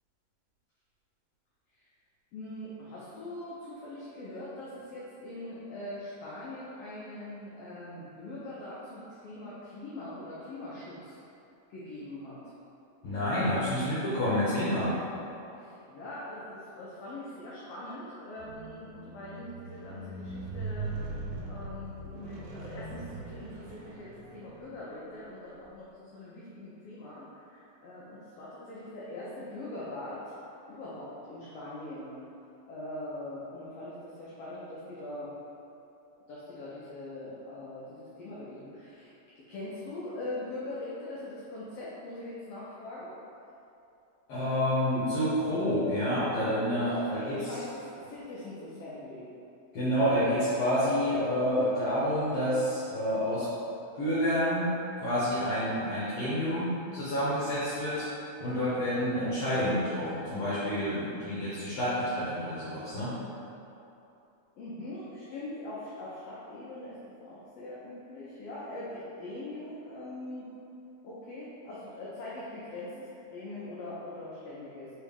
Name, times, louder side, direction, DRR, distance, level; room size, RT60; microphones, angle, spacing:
voice 1, 2.3-11.2 11.7-12.4 15.6-20.9 21.4-30.3 30.7-32.1 32.7-35.3 36.3-39.1 39.5-43.1 46.8-49.3 64.6-67.0 67.2-70.5 71.0-74.9, left 1 dB, 85° left, -8 dB, 1.4 m, -42 dB
voice 2, 13.0-15.0 44.3-47.6 49.7-53.5 54.0-58.1 58.4-63.1, equal, 65° left, -11 dB, 1.8 m, -28 dB
Squeak, 18.4-24.7 25.5-25.6, right 2 dB, 80° right, 1.9 m, -40 dB
4.6 x 3.1 x 3.4 m, 2.8 s
omnidirectional pair, 3.4 m